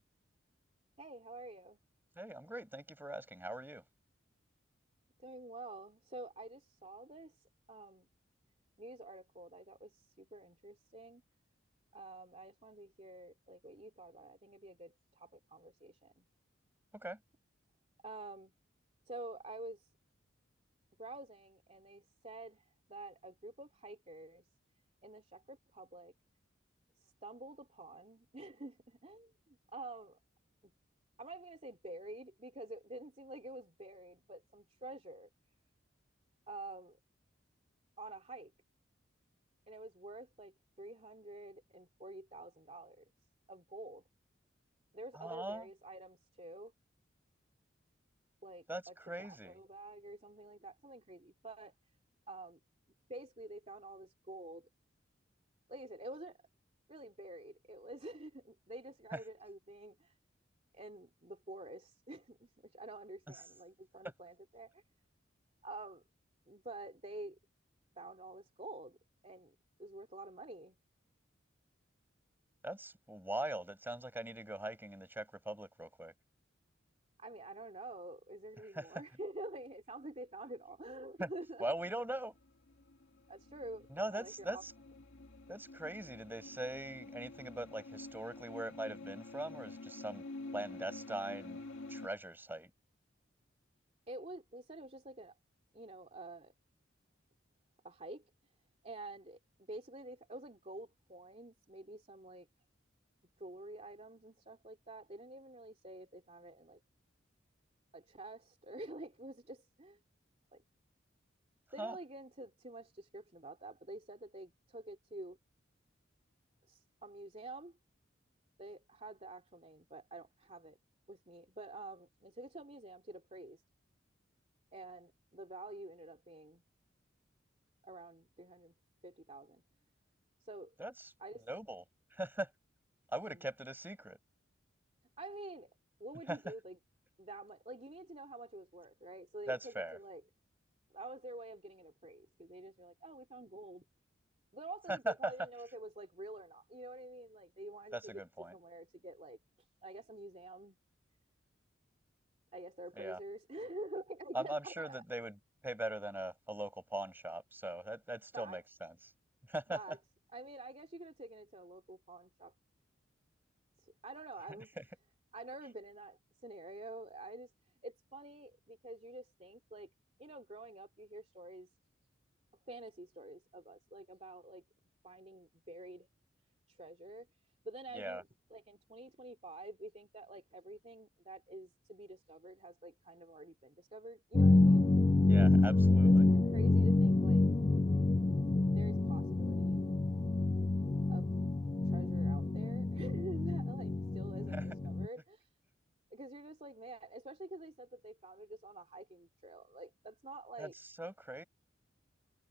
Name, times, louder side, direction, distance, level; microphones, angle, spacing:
voice 1, 1.0-1.8 5.2-7.4 7.7-8.1 8.8-11.2 11.9-16.2 18.0-18.5 19.1-19.9 21.0-24.4 25.0-26.1 27.0-30.2 30.6-30.7 31.2-35.3 36.5-37.0 38.0-38.5 39.7-43.0 43.5-44.0 44.9-46.7 48.4-51.7 52.3-52.6 53.1-54.7 55.7-56.4 56.9-60.1 60.7-64.8 65.6-66.0 66.5-67.4 68.0-69.0 69.2-70.8 77.2-81.7 83.3-84.6 94.1-95.4 95.7-96.5 97.8-98.2 98.8-102.5 103.4-106.8 107.9-110.0 110.5-110.6 111.7-115.4 116.7-117.8 118.6-120.8 121.1-123.6 124.7-126.6 127.8-128.7 129.0-129.6 130.4-130.7 131.2-131.5 133.2-133.5 135.2-136.8 137.2-140.2 140.9-143.8 144.5-148.2 148.5-149.4 149.8-150.8 152.5-155.0 158.3-158.6 159.7-160.0 160.3-162.5 163.8-164.7 165.3-167.5 167.8-169.9 170.2-171.7 172.7-174.6 175.0-176.1 176.7-177.3 177.6-184.9 186.0-187.5 188.7-189.8 191.1-191.3 191.8-195.5 196.1-200.7, right 2 dB, 35° right, 2.8 m, -49 dB
voice 2, 2.2-3.8 16.9-17.2 45.1-45.7 48.7-49.6 59.1-59.2 72.6-76.1 78.7-78.9 81.2-81.3 81.6-82.3 83.9-84.7 85.5-90.2 90.5-91.6 91.9-92.7 111.8-112.0 130.8-130.9 131.5-131.8 132.1-132.5 133.1-134.2 136.3-136.4 139.5-140.0 144.9-145.3 147.9-148.5 153.0-153.2 154.3-159.1 159.5-159.8 164.8-164.9 177.9-178.2 185.3-186.2 194.5-194.6 200.6-200.7 201.0-201.4, right 1 dB, 10° right, 6.4 m, -41 dB
sound 1, 81.7-92.1, left 2 dB, 90° left, 2.0 m, -49 dB
sound 2, 184.3-195.1, left 2 dB, 25° left, 0.4 m, -28 dB
head